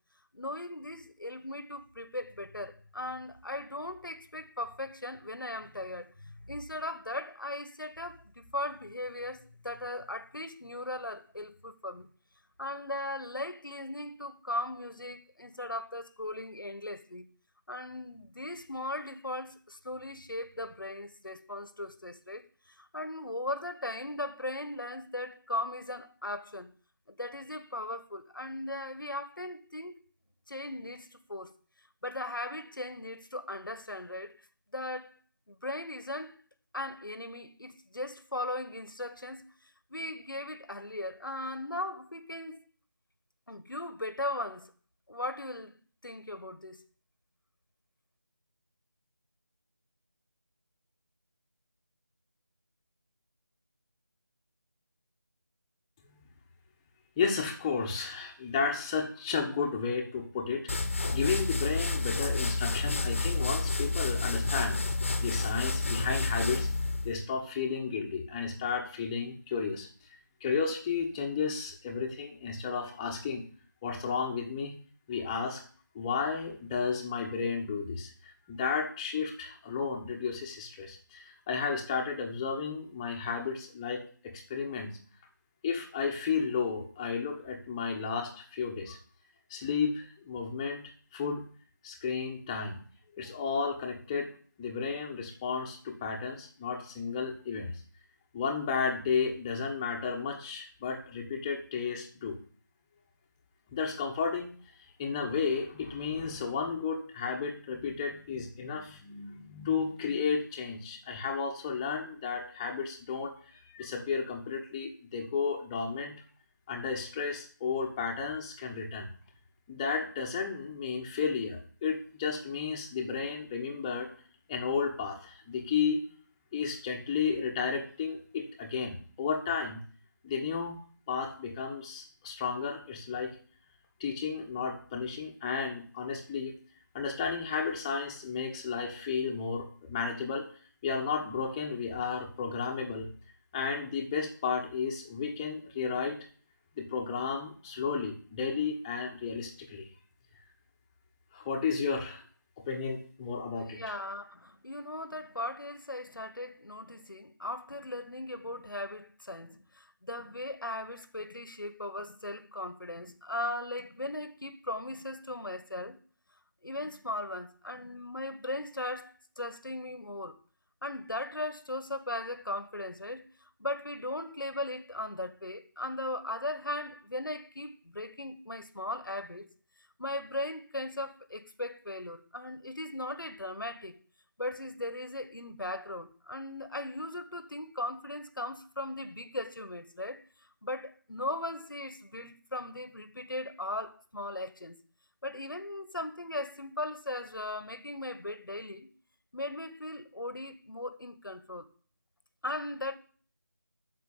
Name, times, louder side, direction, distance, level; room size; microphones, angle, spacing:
voice 1, 0.3-12.1 12.6-17.3 17.7-26.7 27.2-30.0 30.5-31.5 32.0-34.3 34.7-35.1 35.5-36.3 36.7-39.4 39.9-42.6 43.5-44.7 45.1-45.8 46.0-46.8 153.6-166.0 166.6-170.4 170.8-179.5 180.0-184.0 184.4-190.2 190.6-194.8 195.2-198.9 199.3-201.7 202.4-203.0, left 1 dB, 80° left, 1.4 m, -38 dB
voice 2, 57.2-60.7 61.1-64.8 65.2-66.7 67.0-73.4 73.8-74.7 75.1-75.6 75.9-84.9 85.6-89.0 89.5-91.5 91.8-92.8 93.2-94.3 94.6-97.8 98.3-102.4 103.7-104.5 105.0-116.2 116.7-119.1 119.7-124.1 124.5-126.1 126.5-129.8 130.2-130.8 131.1-133.4 134.0-136.5 136.9-140.5 140.8-143.1 143.5-146.2 146.8-149.9 151.3-152.2 152.6-153.8, left 5 dB, 10° left, 1.2 m, -33 dB
sound 1, 60.7-67.2, left 3 dB, 40° left, 1.1 m, -30 dB
9.6 x 6.7 x 8.2 m
figure-of-eight pair, 160°, 11 cm